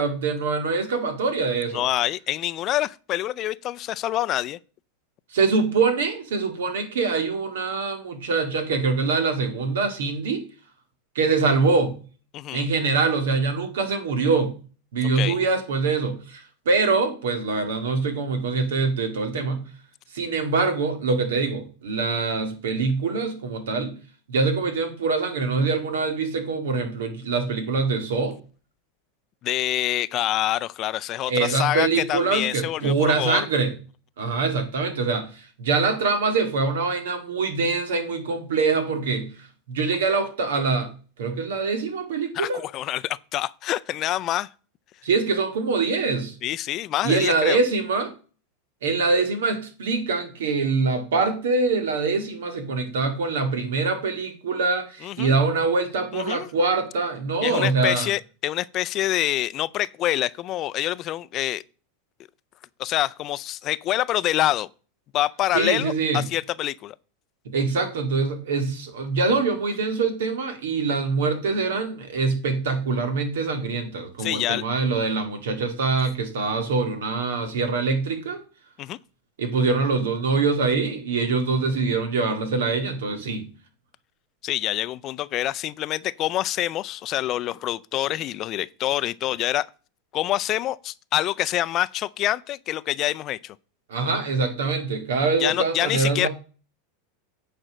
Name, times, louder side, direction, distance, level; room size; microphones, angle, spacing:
voice 1, 0.0-1.8 5.3-10.4 11.2-12.0 12.5-14.5 14.9-19.7 20.1-24.0 24.3-28.4 31.3-33.7 34.2-39.4 39.7-40.9 41.2-42.6 45.0-46.3 47.0-48.1 48.8-58.1 65.5-66.2 67.5-78.4 79.4-83.5 93.9-96.3, right 4 dB, 85° right, 2.0 m, -24 dB
voice 2, 1.7-4.6 12.3-12.7 15.2-15.4 29.4-33.4 42.3-44.5 46.4-47.6 55.0-55.3 56.1-56.5 57.4-61.6 62.8-64.7 65.1-66.9 74.2-74.6 78.8-79.0 84.4-89.7 90.1-93.6 95.4-96.3, left 14 dB, 35° left, 0.4 m, -26 dB
9.1 x 4.3 x 6.2 m
supercardioid pair, 135°, 0 cm